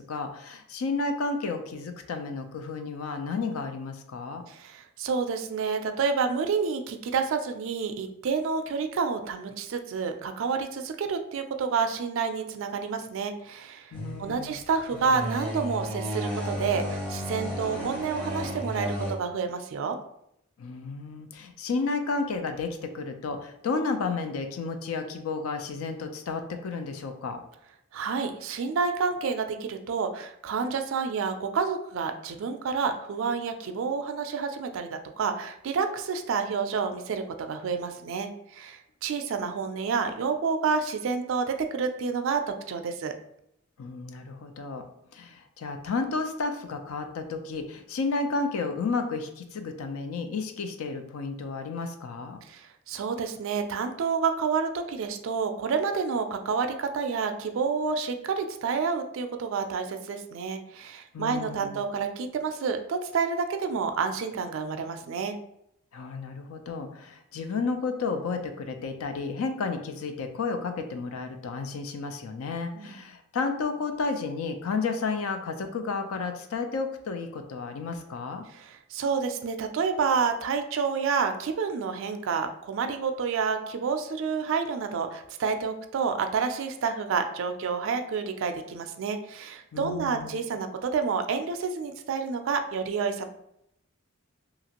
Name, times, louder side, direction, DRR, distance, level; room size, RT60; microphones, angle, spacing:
voice 1, 0.0-4.4 13.9-14.6 20.6-27.4 43.8-44.8 45.1-52.4 61.1-61.8 65.9-78.4 89.7-90.4, left 4 dB, 80° left, 6 dB, 0.4 m, -32 dB
voice 2, 4.5-13.9 14.2-20.0 27.9-43.1 52.5-65.4 72.8-73.0 78.5-93.3, right 5 dB, 65° right, 6 dB, 0.3 m, -29 dB
sound 1, 13.9-19.1, equal, 5° left, 0.7 m, -33 dB
2.9 x 2.4 x 2.8 m, 0.76 s
head